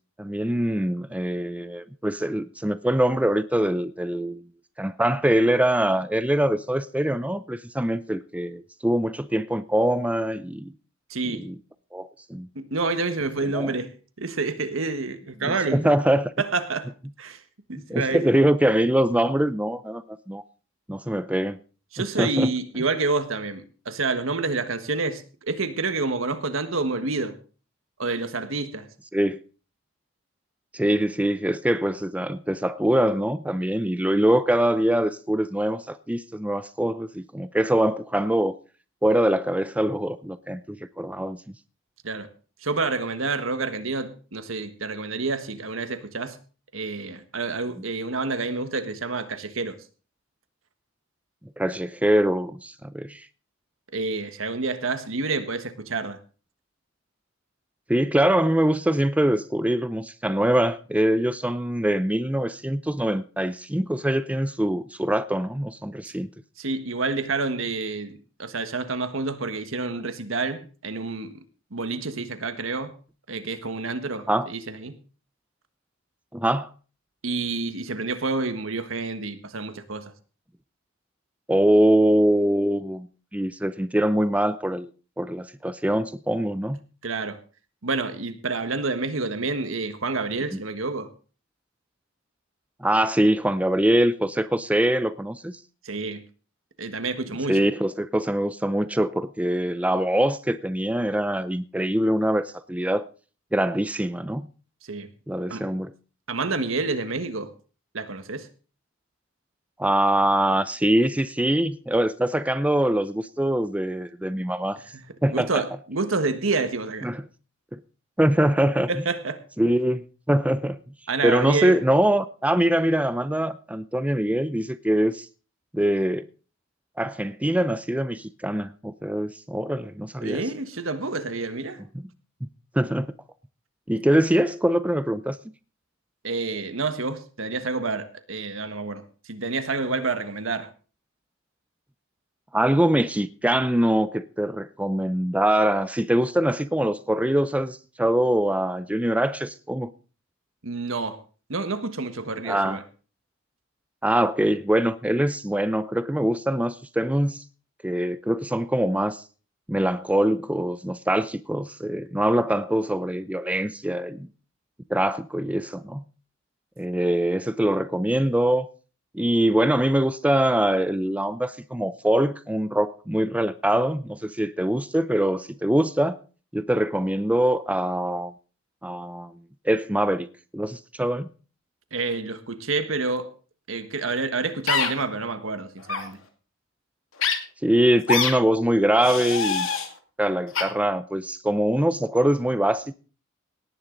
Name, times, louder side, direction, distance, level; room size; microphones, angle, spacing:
voice 1, 0.2-4.4 4.8-10.7 11.3-11.5 11.9-12.5 13.5-13.7 15.5-16.3 17.9-20.0 20.3-20.4 20.9-21.6 22.2-22.5 29.1-29.4 30.7-38.5 39.0-41.4 51.6-53.2 57.9-66.3 74.3-74.5 76.3-76.7 81.5-83.1 83.3-84.9 85.2-86.8 92.8-95.6 97.5-103.1 103.5-104.4 105.3-105.9 109.8-114.8 115.2-115.6 117.0-117.2 117.7-117.8 118.2-118.9 119.6-120.8 121.2-125.3 125.7-126.3 127.0-130.4 132.4-132.5 132.7-133.1 133.9-135.4 142.5-149.9 152.4-152.8 154.0-157.4 157.8-159.2 159.7-164.3 164.9-166.0 166.8-168.7 169.1-176.2 176.5-178.3 178.8-179.3 179.6-180.3 180.5-181.3 187.6-189.7 190.2-192.9, right 1 dB, 5° right, 0.5 m, -23 dB
voice 2, 11.1-11.5 12.5-13.9 14.2-15.9 16.4-16.9 17.2-17.4 17.7-18.3 21.9-27.4 28.0-28.9 42.0-42.3 42.6-46.4 46.7-49.8 53.9-56.2 66.6-71.3 71.7-72.9 73.3-75.0 77.2-80.1 87.0-87.4 87.8-91.1 95.8-96.2 96.8-97.6 104.9-105.1 105.5-105.6 106.3-107.5 107.9-108.5 114.9-115.0 115.3-117.1 118.9-119.4 121.1-121.8 130.2-131.8 136.2-140.7 150.6-151.2 151.5-152.8 181.9-183.3 183.7-186.2, right 3 dB, 90° right, 1.5 m, -28 dB
sound 1, 184.7-184.9 185.8-186.0 187.2-187.3 188.1-188.3 189.0-189.9 190.5-190.6, left 5 dB, 90° left, 2.3 m, -24 dB
18.0 x 10.0 x 3.9 m
head